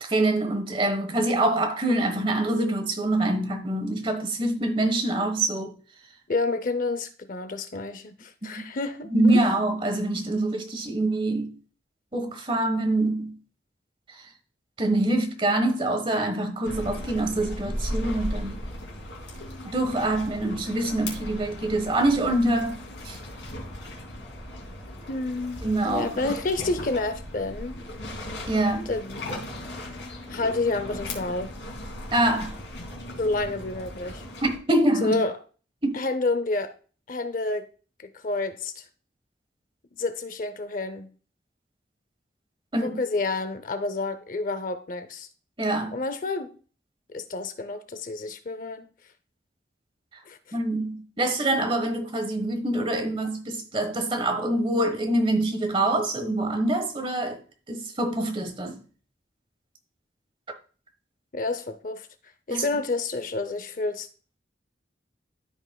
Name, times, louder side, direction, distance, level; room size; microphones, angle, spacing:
voice 1, 0.0-5.7 9.1-11.5 12.1-13.4 14.8-18.6 19.6-22.8 23.0-23.2 25.6-26.1 28.5-28.9 32.1-32.6 34.4-35.2 35.8-36.0 42.7-43.0 45.6-45.9 50.5-57.4 57.7-58.8 62.5-62.6, right 1 dB, 30° right, 1.2 m, -25 dB
voice 2, 6.3-9.1 25.1-25.6 25.8-27.8 28.9-29.2 30.3-31.5 33.2-34.2 35.0-35.4 35.9-36.7 37.1-37.7 38.0-38.8 40.0-41.1 42.8-45.3 45.9-46.6 47.1-48.9 50.3-50.6 61.3-62.1 62.5-64.1, left 3 dB, 45° left, 0.6 m, -29 dB
sound 1, 16.6-34.6, left 1 dB, 75° left, 2.8 m, -37 dB
12.5 x 5.4 x 2.2 m
head